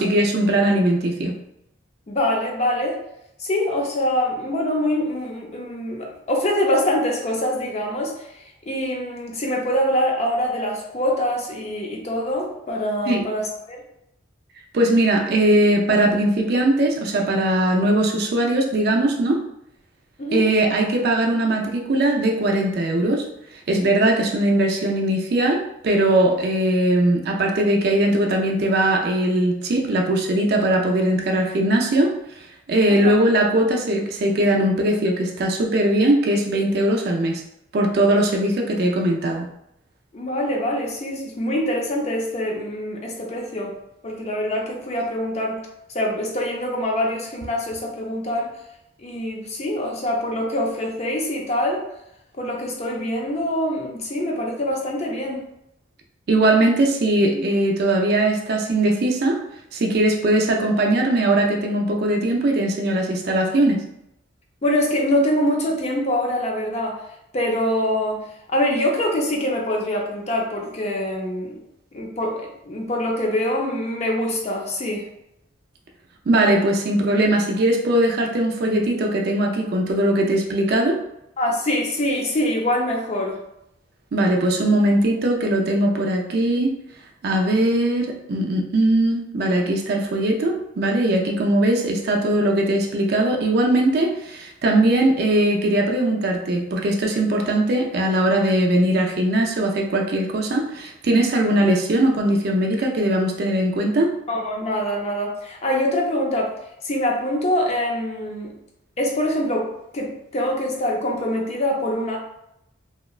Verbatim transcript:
si quieres un plan alimenticio. Vale, vale. Sí, o sea, bueno, muy, mm, mm, ofrece bastantes cosas, digamos. Y mm, si me puede hablar ahora de las cuotas y, y todo para, Sí. para saber. Pues mira, eh, para principiantes, o sea, para nuevos usuarios, digamos, ¿no? Ujú. Eh, hay que pagar una matrícula de cuarenta euros. Es verdad que es una inversión inicial, pero eh, aparte de que ahí dentro también te va el chip, la pulserita para poder entrar al gimnasio, eh, luego Ajá. la cuota se, se queda en un precio que está súper bien, que es veinte euros al mes, por todos los servicios que te he comentado. Vale, vale, sí, sí, es muy interesante este, mm, este precio, porque la verdad que fui a preguntar, o sea, estoy yendo como a varios gimnasios a preguntar y sí, o sea, por lo que ofrecéis y tal, por lo que estoy viendo, sí, me parece bastante bien. Igualmente, si eh, todavía estás indecisa, si quieres puedes acompañarme ahora que tengo un poco de tiempo y te enseño las instalaciones. Bueno, es que no tengo mucho tiempo ahora, la verdad, pero a ver, yo creo que sí que me podría apuntar porque mm, por, por lo que veo me gusta, sí. Vale, pues sin problema. Si quieres puedo dejarte un folletito que tengo aquí con todo lo que te he explicado. Ah, sí, sí, sí, igual mejor. Vale, pues un momentito que lo tengo por aquí. A ver. mm, mm, mm. Vale, aquí está el folleto. Vale, y aquí como ves está todo lo que te he explicado. Igualmente, también eh, quería preguntarte, porque esto es importante a la hora de venir al gimnasio o hacer cualquier cosa. ¿Tienes alguna lesión o condición médica que debamos tener en cuenta? No, nada, nada. Ah, y otra pregunta. Si me apunto, em, es por ejemplo que tengo que estar comprometida por una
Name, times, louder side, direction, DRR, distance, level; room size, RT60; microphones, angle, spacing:
voice 1, 0.0-1.4 13.1-13.2 14.7-19.4 20.3-23.3 23.7-32.1 32.7-37.4 37.7-39.5 56.3-59.4 59.7-63.8 76.3-81.0 84.1-86.7 87.2-104.1, right 1 dB, 55° right, 1 dB, 0.4 m, -20 dB
voice 2, 2.1-3.0 3.4-8.3 8.7-13.8 20.2-20.5 32.9-33.1 40.1-43.8 44.0-45.6 45.9-48.5 49.0-51.9 52.3-55.4 64.6-67.0 67.3-71.6 71.9-75.0 81.4-83.4 104.3-106.5 106.8-108.5 109.0-112.2, left 1 dB, 35° left, 0 dB, 0.4 m, -24 dB
2.8 x 2.1 x 2.3 m, 0.82 s
head